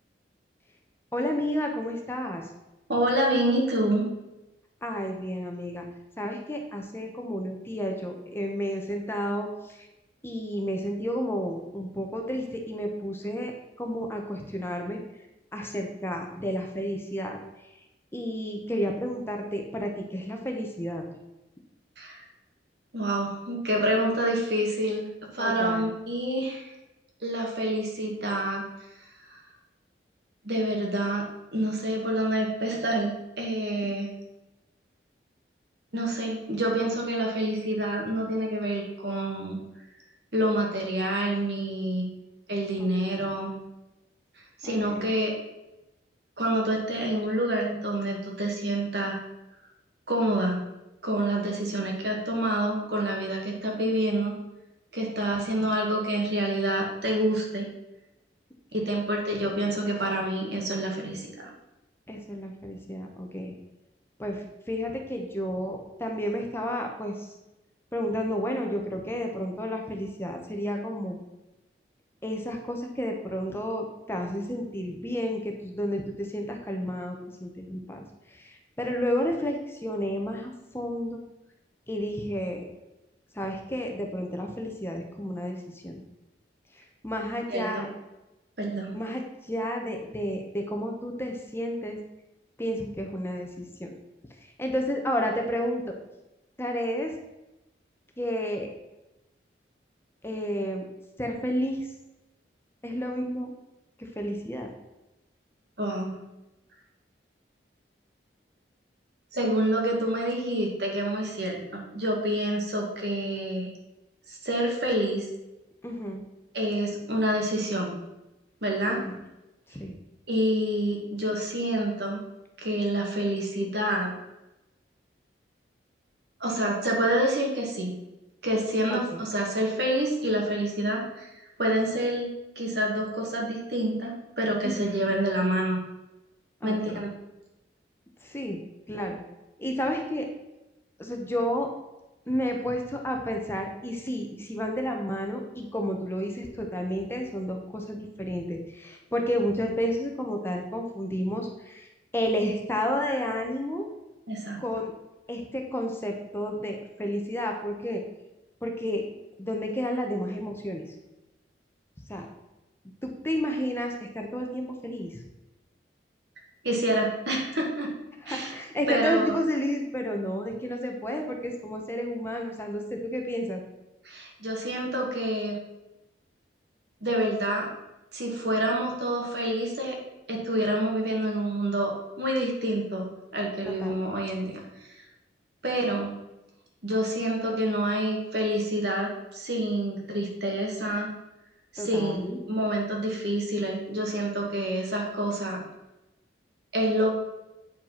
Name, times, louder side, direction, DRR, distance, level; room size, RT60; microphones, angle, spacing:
voice 1, 1.1-2.5 4.8-5.9 6.2-9.9 10.2-15.0 15.5-17.4 18.1-21.1 25.4-25.9 42.8-42.9 44.6-45.1 55.0-55.5 58.8-58.9 62.1-63.5 64.2-67.3 67.9-71.2 72.2-78.0 78.3-81.2 81.9-82.6 83.3-85.9 86.7-87.9 88.9-92.0 92.6-93.9 94.4-95.8 96.6-97.1 98.2-98.7 100.2-100.9 101.2-101.9 102.8-103.5 104.0-104.7 115.8-116.2 118.9-119.2 119.7-120.0 128.9-129.2 134.6-135.0 136.6-137.0 138.2-138.6 138.9-139.2 139.6-140.3 141.0-141.7 142.3-151.9 152.1-153.9 154.6-154.9 155.3-158.0 158.6-159.0 159.4-160.9 162.1-162.3 163.0-165.2 168.2-173.6 183.8-184.0 191.8-192.4, equal, 15° left, 2 dB, 1.0 m, -31 dB
voice 2, 2.9-4.0 22.0-22.2 22.9-25.1 25.3-26.7 27.2-28.6 29.3-29.4 30.4-31.2 31.5-34.1 35.9-39.6 40.3-42.1 42.5-43.5 44.6-45.3 46.4-49.2 50.1-50.6 51.0-54.3 54.9-57.7 58.7-61.5 87.5-87.8 88.6-88.9 105.8-106.1 109.3-113.7 114.3-115.3 116.5-118.0 118.6-119.0 120.3-122.2 122.6-124.1 126.4-127.9 128.4-132.3 132.6-135.8 136.6-137.1 154.3-154.6 166.6-167.9 168.3-168.5 168.9-169.4 174.0-175.6 177.0-177.7 178.1-180.0 180.3-181.9 182.2-183.1 183.3-185.0 185.6-186.1 186.8-191.1 191.7-192.2 192.5-195.6 196.7-197.2, right 1 dB, 65° right, 0 dB, 2.3 m, -27 dB
8.9 x 5.3 x 5.8 m, 0.97 s
head